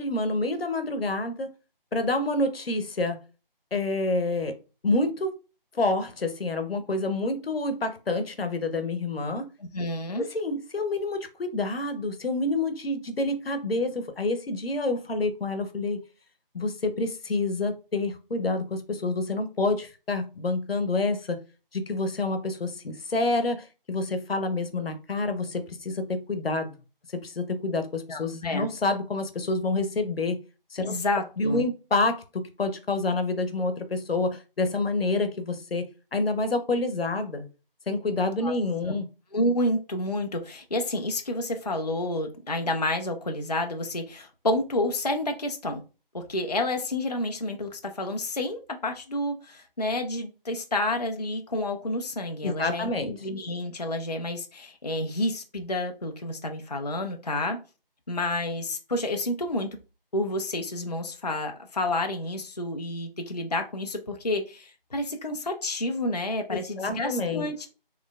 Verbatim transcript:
irmã no meio da madrugada para dar uma notícia, eh, muito forte, assim, era alguma coisa muito impactante na vida da minha irmã. E Uhum. assim, sem o mínimo de cuidado, sem o mínimo de de delicadeza, eu fa aí esse dia eu falei com ela, eu falei: "Você precisa ter cuidado com as pessoas, você não pode ficar bancando essa de que você é uma pessoa sincera, que você fala mesmo na cara, você precisa ter cuidado, você precisa ter cuidado com as pessoas, Não, você não é. sabe como as pessoas vão receber, você não sabe o Exato. impacto que pode causar na vida de uma outra pessoa, dessa maneira que você ainda mais alcoolizada, sem cuidado Nossa, nenhum". muito, muito. E assim, isso que você falou, ainda mais alcoolizada, você pontuou o cerne da questão, porque ela é assim geralmente também pelo que você tá falando, sem a parte do né, de estar ali com álcool no sangue, ela já é Exatamente. inconveniente, ela já é mais, eh, ríspida, pelo que você tá me falando, tá. Mas, poxa, eu sinto muito por você e seus irmãos fa falarem isso e ter que lidar com isso, porque parece cansativo, né, parece Exatamente. desgastante.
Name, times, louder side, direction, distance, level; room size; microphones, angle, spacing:
voice 1, 0.0-1.5 1.9-3.2 3.7-4.5 4.8-5.3 5.7-9.5 10.2-16.0 16.5-21.4 21.7-26.7 27.1-30.4 30.7-31.0 31.4-37.5 37.9-39.1 52.4-53.1 66.5-67.4, left 2 dB, 85° left, 0.8 m, -28 dB
voice 2, 9.6-10.3 28.1-28.7 30.8-31.7 38.4-38.5 38.9-39.0 39.3-45.8 46.1-57.6 58.1-59.7 60.1-67.6, left 1 dB, 45° left, 0.4 m, -29 dB
4.0 x 3.0 x 2.3 m
figure-of-eight pair, 180°, 29 cm